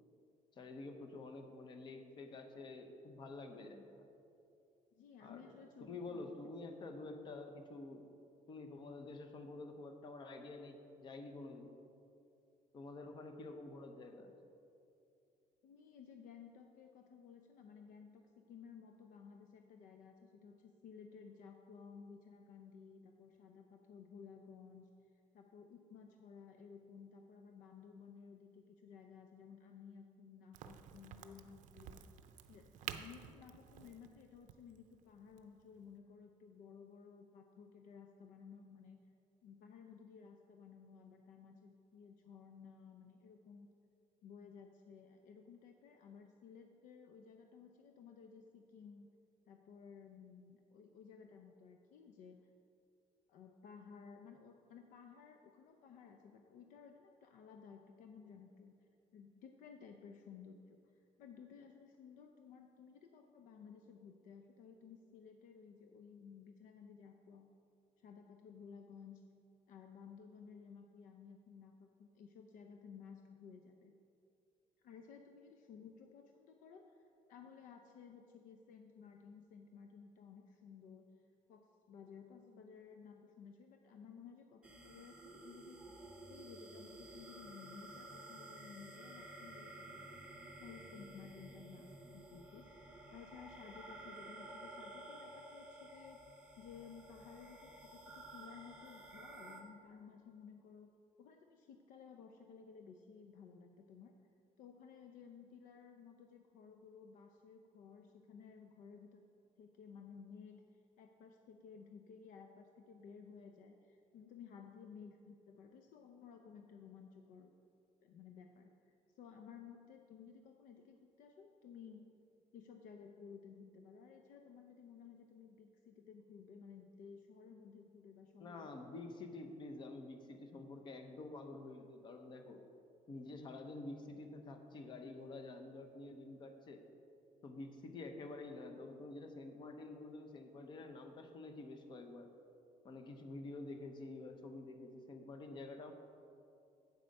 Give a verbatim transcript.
চারিদিকে প্রচুর অনেক মানে লেক ফেক আছে, খুব ভাল লাগবে জায়গাটা। জি, আর আমি আসলে তুমি ছবিতে বলো, তুমি দেখেছি। একটা দু একটা কিছু শুনি, তোমাদের দেশের সম্পর্কে তো খুব একটা আমার আইডিয়া নেই, যাইনি কোনোদিন। তোমাদের ওখানে কিরকম ঘোরার জায়গা আছে? তুমি এই যে গ্যাংটকের কথা বলেছো না, মানে গ্যাংটক সিকিমের মতো বাংলাদেশে একটা জায়গা আছে, সেটা হচ্ছে সিলেটের জাফলং, বিছানাকান্দি, তারপর সাদা পাথর, ভোলাগঞ্জ, তারপর উৎমাছড়া এরকম। তারপর আবার বান্দরবনের ওদিকে কিছু জায়গা আছে, যেমন আমিয়াখুম, নাফাখুম, রেমাখালি। আমিয়াখুম, নাফাখুম, রেমাখালি এটা হচ্ছে মেনলি একটু পাহাড় অঞ্চল, মনে করো একটু বড় বড় পাথর কেটে রাস্তা বানানো, মানে উম, পাহাড়ের মধ্যে দিয়ে রাস্তা বানানো, আবার তার মাঝে দিয়ে ঝর্ণা, মানে এরকম বয়ে যাচ্ছে, এরকম টাইপের। আবার সিলেটের ওই জায়গাটা হচ্ছে কি তোমাদের ওই যে সিকিম, তারপর উম, ওই ওই জায়গাটার মতো আর কি, যে আহ, পাহাড় মানে ও- মানে পাহাড়, ওখানেও পাহাড় আছে, বাট ওইটার ওইটা না একটু আলাদা, একটা কেমন যেন একটু ডিফারেন্ট টাইপের সৌন্দর্য। বাট দুটোই আসলে সুন্দর। তোমার তুমি যদি কখনো বাংলাদেশে ঘুরতে আসো, তাহলে তুমি সিলেটের ওই যে ওই বিছনাকান্দি, জাফলং, সাদা পাথর, ভোলাগঞ্জ, আর বান্দরবনের রেমাখালি, আমিয়াখুম, নাফাখুম এইসব জায়গাতে মাস্ট ঘুরে যাবে। আর এছাড়া তুমি যদি সমুদ্র পছন্দ করো, তাহলে আছে হচ্ছে গিয়ে সেন্ট মার্টিন। সেন্ট মার্টিনটা অনেক সুন্দর। কক্সবাজার, কক্সবাজারের নাম তো শুনেছই, বাট আমার মনে হয় যে কক্সবাজারের থেকে তুমি যদি সি যেতে চাও, বা একটু তুমি যদি নেচার পছন্দ করো, নেচারাল অপশন যেতে চাও, তাহলে সেন্ট মার্টিনটা মাস্ট ভিজিট। আর এছাড়া সাজেক আছে, যেটা হচ্ছে গিয়ে সাজেকের ব্যাপারটা হচ্ছে গিয়ে যে উম, পাহাড়ের উপর ছোট ছোট টিলার মতো ঘর, এবং তার মাঝে মনে করো ওখানে তুমি শীতকালে বা বর্ষাকালে গেলে বেশি ভালো লাগবে তোমার। তো ওখানে ওই যে টিলার মতো যে ঘরগুলো, বাঁশের ঘর, সেখানে ঘরের ভেতর থেকে মানে মেঘ এক পাশ থেকে ঢুকে গিয়ে আর এক পাশ থেকে বের হয়ে যায়, উম, তুমি হাত দিয়ে মেঘ ধরতে পারবে। তো অন্যরকম একটা রোমাঞ্চকর মানে ব্যাপার। সো আমার মতে তুমি যদি কখনো এদিকে ঘুরতে আসো, তুমি এইসব জায়গাগুলোতে ঘুরতে পারো। আর এছাড়া তোমার যদি মনে হয় যে তুমি বিগ সিটিতে ঘুরবে, মানে দেশ শহরের মধ্যে ঘুরবে বা না, শহরে ঘুরবে। বিগ সিটি প্লিজ, আমি বিগ সিটি সম্পর্কে একদম আগ্রহী নই। কারণ দেখো, নিজে সারাদিন বিগ সিটিতে থাকছি, গাড়ি ঘোড়া যানজট নিয়ে দিন কাটছে। তো বিগ সিটি একেবারেই না। তবে তুমি যেটা সেন্ট মার্টিন বললে, আমি সেন্ট মার্টিনের নামটা শুনেছি বেশ কয়েকবার, মানে কিছু ভিডিও দেখেছি বা ছবি দেখেছি। সেন্ট মার্টিন জায়গাটা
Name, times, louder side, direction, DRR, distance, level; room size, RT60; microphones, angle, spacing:
voice 1, 0.5-4.1 5.2-5.6 5.9-8.1 8.5-11.7 12.7-14.3 128.4-132.6 133.1-136.8 137.4-142.3 142.8-145.9, left 2 dB, 35° left, 6 dB, 0.8 m, -49 dB
voice 2, 4.9-6.3 15.6-24.9 25.3-32.0 32.5-39.0 39.4-43.7 44.2-49.1 49.5-52.5 53.3-58.7 59.1-67.5 68.0-69.2 69.7-73.9 74.8-81.1 81.5-85.8 86.3-90.2 90.6-100.9 101.2-104.1 104.6-109.3 109.6-117.5 118.0-122.1 122.5-128.7, left 6 dB, 85° left, 4 dB, 0.6 m, -56 dB
Crack, 30.5-36.0, right 10 dB, 70° right, 0.5 m, -51 dB
sound 1, 84.6-99.6, right 2 dB, 10° right, 0.7 m, -53 dB
8.5 x 7.7 x 5.3 m, 2.6 s
cardioid pair, 175°, 13 cm